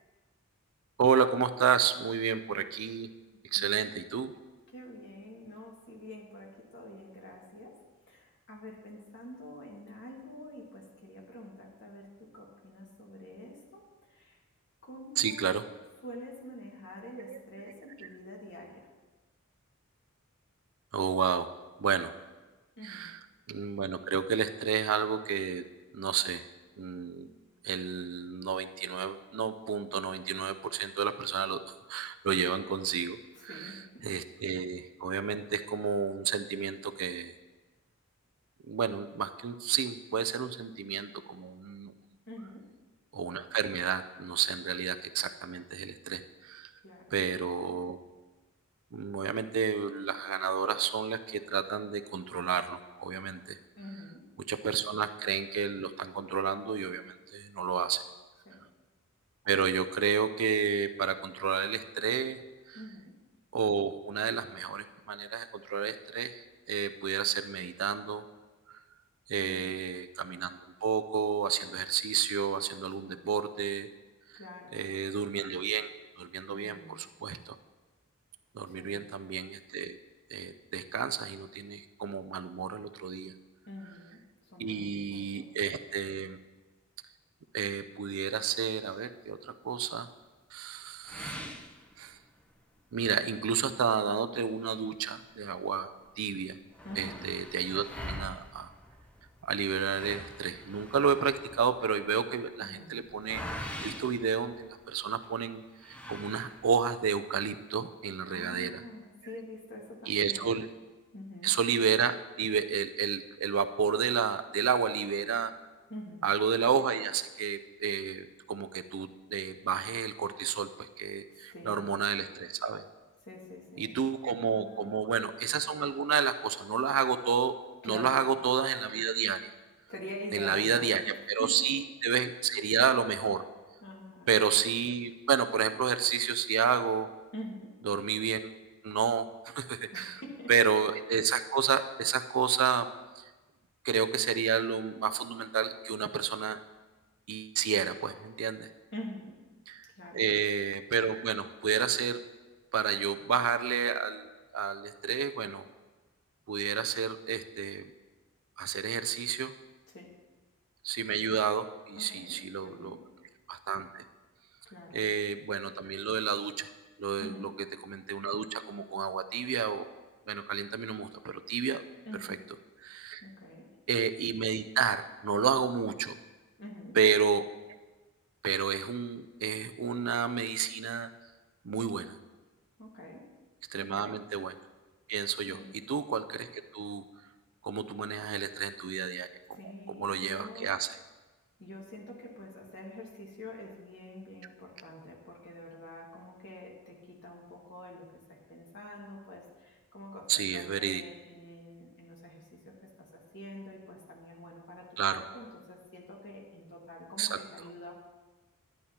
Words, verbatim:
Hola, ¿cómo estás? Muy bien por aquí. Excelente. ¿Y tú? Qué bien, no, sí, bien, por aquí todo bien, gracias. A ver, pensando en algo y pues quería preguntarte a ver tú qué opinas sobre esto. Sí, ¿Cómo claro. sueles manejar el estrés en tu vida diaria? Oh, wow. Bueno, Ujú. mm, bueno, creo que el estrés es algo que, no sé, mm, el noventa y nueve, no, punto noventa y nueve por ciento de las personas lo, lo llevan consigo. Sí, Este, obviamente es como un sentimiento que, bueno, más que un, sí, puede ser un sentimiento como un, ujú, o una enfermedad, no sé en realidad qué exactamente es el estrés, claro, pero Mm, obviamente las ganadoras son las que tratan de controlarlo, obviamente. ujú, Muchas personas creen que lo están controlando y obviamente no lo hacen. sí, Pero yo creo que para controlar el estrés, ujú, o una de las mejores maneras de controlar el estrés, eh, pudiera ser meditando, eh, caminando un poco, haciendo ejercicio, haciendo algún deporte, claro, eh, durmiendo bien, durmiendo bien, por ujú, supuesto. Dormir bien sí, también, este, eh, descansas y no tienes como mal humor al otro día. ujú, son buenos Y, puntos. este, eh, pudiera ser, a ver, ¿qué otra cosa? Mira, incluso hasta dándote una ducha de agua tibia, Ujú, este, te ayuda también a a a liberar el estrés. Nunca lo he practicado, pero veo que la gente le pone he visto videos donde las personas ponen como unas hojas de eucalipto en la regadera, Ah, sí, he visto eso y eso también. Ujú, Eso libera, libe el el el vapor de la del agua libera ujú, algo de la hoja y hace que, eh, como que tú, eh, bajes el cortisol, pues, que es la sí, hormona del estrés, ¿sabes? sí, sí, Y sí, tú como como bueno, esas son algunas de las cosas, no las hago todo no las claro. hago todas en la vida diaria Sería en la ideal, vida ¿no? diaria, pero sí debe sería lo mejor. Ajá. Pero sí, bueno, por ejemplo, ejercicio sí hago, Ujú. dormí bien, no. Pero esas cosas esas cosas creo que sería lo más fundamental que una persona hiciera, pues, ¿me entiendes? Ujú. Claro que sí. Eh, pero bueno, pudiera ser para yo bajarle al al estrés, bueno, pudiera ser, este, hacer ejercicio, Sí. sí me ha ayudado y sí Okey, sí lo qué lo bien. bastante. Claro. Eh, bueno, también lo de la ducha, lo de lo Ujú, que te comenté, una ducha como con agua tibia o, bueno, caliente a mí no me gusta, pero tibia, ujú. perfecto. Okey. Eh, y meditar, no lo hago mucho, Ujú. pero pero es un es una medicina muy buena, Okey. extremadamente buena, pienso yo. Sí, ¿Y tú cuál crees que tú cómo tú manejas el estrés en tu vida diaria? ¿Cómo cómo lo sí, llevas? ¿Qué yo haces? Yo siento que pues hacer ejercicio es bien, bien importante porque de verdad como que te quita un poco de lo que estás pensando, pues como Sí, es verídico. concentrarte en, en los ejercicios que estás haciendo y pues también es bueno para tu Claro, cuerpo, entonces siento que en total como que te exacto. ayuda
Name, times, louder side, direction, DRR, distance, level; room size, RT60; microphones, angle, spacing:
voice 1, 1.0-3.1 3.5-4.3 15.2-15.6 17.1-17.4 20.9-21.5 21.8-22.1 22.8-23.2 23.5-25.6 25.9-26.4 26.8-27.3 27.6-31.6 31.9-33.2 33.4-33.8 34.0-37.3 38.7-41.9 43.1-46.7 47.1-48.0 48.9-53.6 54.5-58.0 59.5-62.4 62.7-62.8 63.5-68.2 68.7-68.8 69.3-73.9 74.7-75.9 76.2-77.6 78.5-80.0 80.3-83.3 84.6-86.4 87.5-90.1 90.5-91.4 92.0-92.2 92.9-95.9 96.2-96.6 97.0-98.7 99.4-103.4 103.8-108.8 110.1-110.7 111.4-115.5 116.2-122.8 123.8-127.5 127.8-129.5 130.3-133.4 134.3-137.1 137.8-138.5 138.8-140.2 140.5-142.9 143.2-143.3 143.8-146.6 147.3-148.7 149.7-149.9 150.1-152.2 152.7-155.6 156.5-157.8 158.6-159.5 160.8-163.0 163.5-164.0 164.9-166.7 167.0-167.5 167.8-169.9 170.3-171.8 172.3-172.4 172.8-173.2 173.9-176.1 177.0-177.4 178.4-181.1 181.6-182.2 183.7-184.5 185.1-185.6 185.9-187.0 187.6-189.3 189.6-190.9 200.3-201.0 205.0-205.2 207.2-207.4, right 7 dB, 70° right, 11 dB, 0.4 m, -30 dB
voice 2, 3.6-4.0 4.7-7.8 8.1-14.4 14.8-15.5 16.0-18.9 22.8-23.1 33.3-34.1 42.3-42.6 46.8-47.2 53.8-54.3 54.8-54.9 58.5-58.6 62.7-63.1 69.4-69.8 73.0-73.3 74.3-74.8 76.5-77.0 78.7-79.1 83.7-85.5 96.8-97.3 102.6-103.0 108.3-110.5 111.1-111.5 115.9-116.3 121.5-121.9 123.2-124.0 124.4-124.9 127.8-128.3 129.9-130.9 131.4-131.7 133.8-134.3 137.3-137.7 139.9-140.5 148.9-149.4 150.0-150.3 159.9-160.1 162.0-163.0 164.7-165.1 167.2-167.5 172.1-172.3 173.2-173.7 176.6-177.0 182.8-183.3 183.8-184.1 185.5-185.7 189.5-190.7 191.6-207.9, left 1 dB, 55° left, -1 dB, 1.8 m, -46 dB
sound 1, 91.0-92.5 92.9-93.0 93.5-93.6 94.4-95.7 96.0-96.1 96.4-105.1 105.8-106.9, left 1 dB, 5° left, 0.5 m, -44 dB
11.0 x 10.5 x 2.9 m, 1.2 s
head